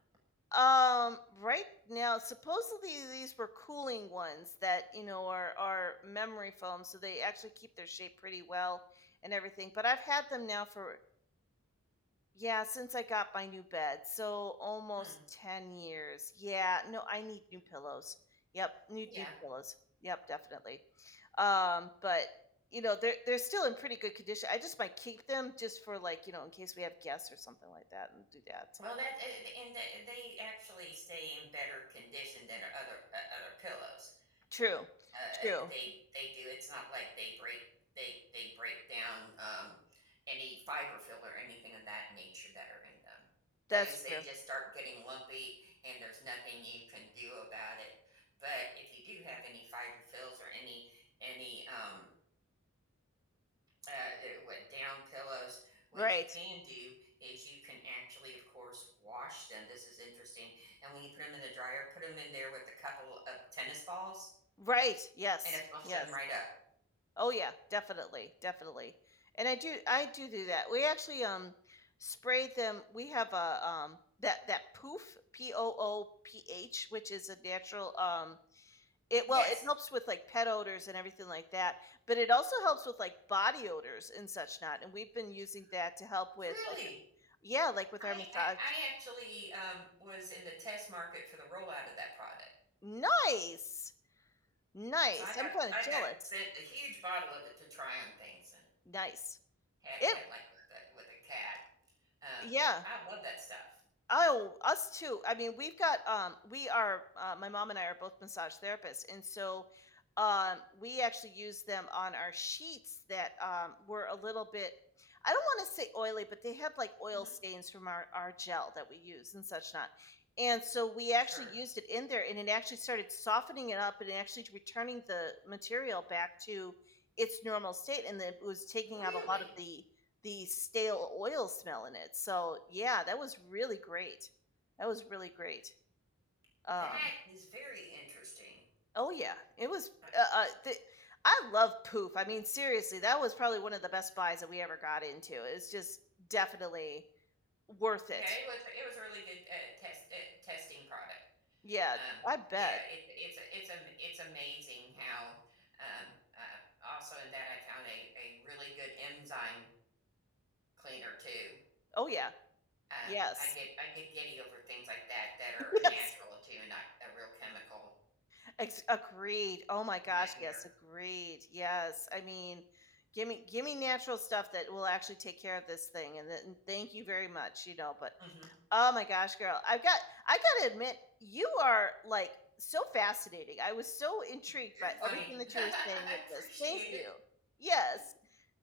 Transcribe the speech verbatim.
Um, right now, supposedly these were cooling ones that, you know, are are memory foam, so they actually keep their shape pretty well and everything. But I've had them now for, yeah, since I got my new bed. So almost ten years. Yeah, no, I need new pillows. Yep, need new Yeah. pillows. Yep, definitely. Um, but you know, they're they're still in pretty good condition. I just might keep them just for like, you know, in case we have guests or something like that and do that. Well, that uh, and they they actually stay in better condition than other uh, other pillows. True. Uh, True. they they do. It's not like they break they they break down um, any fiber fill or anything of that nature that are in them. That's Those they true. just start getting lumpy, and there's nothing you can do about it. But if you do have any fiber fills or any any um uh, uh, what down pillows, what you Right. can do is you can actually, of course, wash them. This is interesting. And when you put them in the dryer, put them in there with a couple of tennis balls, Right. and Yes. it flushes them Yes. right up. Oh yeah, definitely, definitely. And I do I do do that. We actually um sprayed them. We have a um that that poof, P O O P H, which is a natural um it well, it Yes. helps with like pet odors and everything like that, but it also helps with like body odors and such not. And we've been using that to help with like, Really? yeah, like with our I, I massage. I actually um, was in the test market for the rollout of that product. Nice. So I Nice. I'm got kind of I got jealous. sent a huge bottle of it to try on things, and Nice. had It had like with a, with a cat. Um, yeah. I love that stuff. Oh, us too. I mean, we've got um we are uh, my mom and I are both massage therapists, and so um we actually use them on our sheets that um were a little bit, I don't want to say oily, but they have like oil Hmm. stains from our our gel that we use and such not. And so we actually Sure. used it in there and it actually started softening it up and actually returning the material back to its normal state, and then it was taking out a lot of Really? the the stale oil smell in it. So, yeah, that was really great. That was really great. Um, That is very interesting. oh, yeah, it was, Uh, uh, uh, the I love Poof. I mean, seriously, that was probably one of the best buys that we ever got into. It's just definitely worth it. Yeah, it was it was a really good uh, test uh, testing product. Yeah, Um, I yeah, bet. it, it's a- it's a it's amazing how um, uh, also in that I found a, a really good enzyme cleaner too. Oh, yeah. Um, I Yes. get I get giddy over things like that that are Yes. natural too, and not a real chemical Ex agreed. Oh my gosh, yes, nightmare. agreed. Yes. I mean, give me give me natural stuff that will actually take care of this thing, and then thank you very much, you know, but Hmm. oh my gosh, girl. I've got I gotta admit, you are like so fascinating. I was so intrigued You're by everything funny. that you were saying with I this. Thank appreciate it. you. Yes.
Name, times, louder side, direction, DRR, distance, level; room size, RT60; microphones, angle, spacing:
voice 1, 0.5-8.8 9.2-11.0 12.4-18.1 18.5-19.7 20.0-22.3 22.7-28.6 34.5-34.9 35.4-35.7 43.7-44.2 55.9-56.2 64.6-65.4 65.9-66.0 67.2-68.9 69.4-74.0 74.2-78.4 79.1-79.5 79.9-86.7 87.4-88.5 92.8-93.9 94.7-96.1 98.9-99.4 100.0-100.2 102.4-102.8 104.1-109.6 110.2-112.8 113.1-114.7 115.1-126.7 127.2-129.8 130.2-134.2 134.8-135.7 136.7-137.0 138.9-146.0 146.3-147.0 147.7-148.2 151.6-152.0 152.2-152.8 161.9-162.3 163.1-163.3 165.7-165.9 168.3-170.5 170.8-172.6 173.1-178.1 178.7-180.9 181.2-182.3 182.6-186.0 186.3-187.1 187.6-188.0, left 2 dB, 15° left, 12 dB, 0.7 m, -36 dB
voice 2, 28.8-34.1 35.1-37.6 38.0-43.2 43.7-52.1 53.8-56.9 57.2-64.3 65.4-66.4 79.3-79.5 85.7-85.8 86.4-87.0 88.0-92.5 95.2-98.6 99.8-100.4 100.7-101.6 102.2-102.5 102.8-103.6 117.1-117.3 121.3-121.5 128.8-129.5 136.8-138.6 140.0-140.1 148.1-151.2 151.9-152.2 152.6-159.7 160.8-161.6 162.9-167.9 170.0-170.6 178.2-178.5 184.7-187.0, right 1 dB, 15° right, -2 dB, 6.5 m, -45 dB
12.5 x 9.4 x 9.0 m, 0.64 s
head